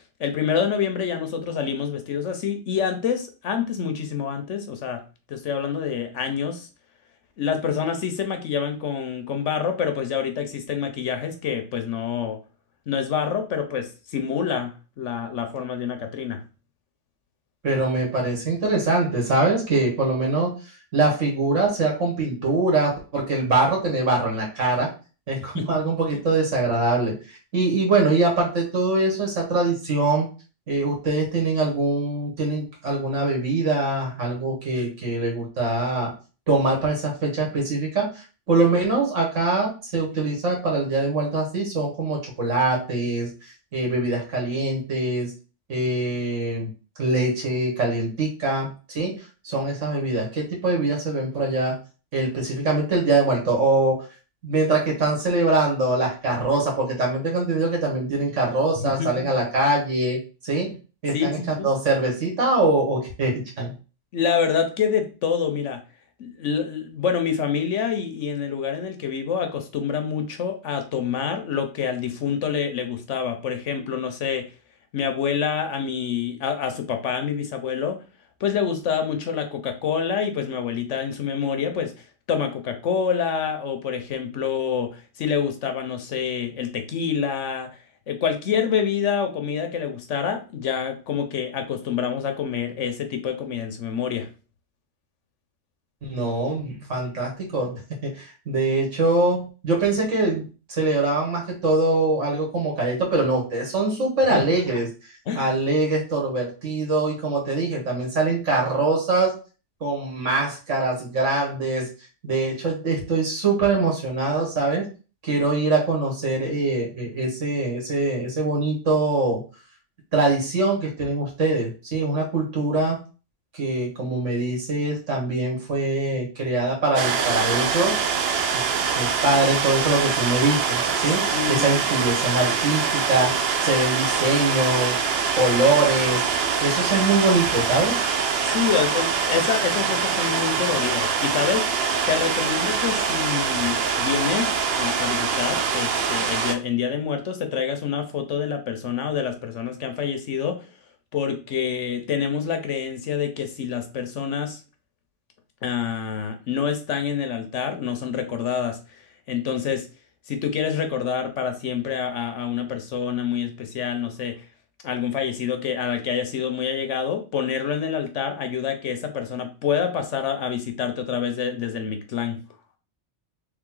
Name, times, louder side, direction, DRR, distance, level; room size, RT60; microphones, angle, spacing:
voice 1, 0.2-5.0 5.3-6.7 7.4-12.4 12.9-16.4 25.5-25.8 58.8-59.3 61.1-61.7 64.1-65.8 66.2-74.5 74.9-78.0 78.4-81.9 82.3-84.9 85.2-87.7 88.1-94.3 104.3-104.5 105.3-105.5 131.3-131.7 138.4-150.6 151.1-154.6 155.6-158.8 159.3-159.9 160.3-164.4 164.8-172.4, left 7 dB, 75° left, 7 dB, 1.1 m, -26 dB
voice 2, 17.6-20.5 20.9-24.9 25.3-27.1 27.5-30.3 30.7-36.1 36.5-43.3 43.7-45.3 45.7-46.7 47.0-49.2 49.4-51.8 52.1-54.1 54.4-60.8 61.0-61.4 61.6-63.7 96.0-104.9 105.4-109.4 109.8-111.9 112.2-114.9 115.2-119.4 120.1-123.0 123.5-128.0 128.5-128.6 129.0-135.0 135.3-136.2 136.6-138.0, right 2 dB, 85° right, -1 dB, 1.9 m, -23 dB
sound 1, 127.0-146.6, right 6 dB, 60° right, 0.8 m, -24 dB
3.5 x 3.3 x 3.8 m, 0.34 s
omnidirectional pair, 1.2 m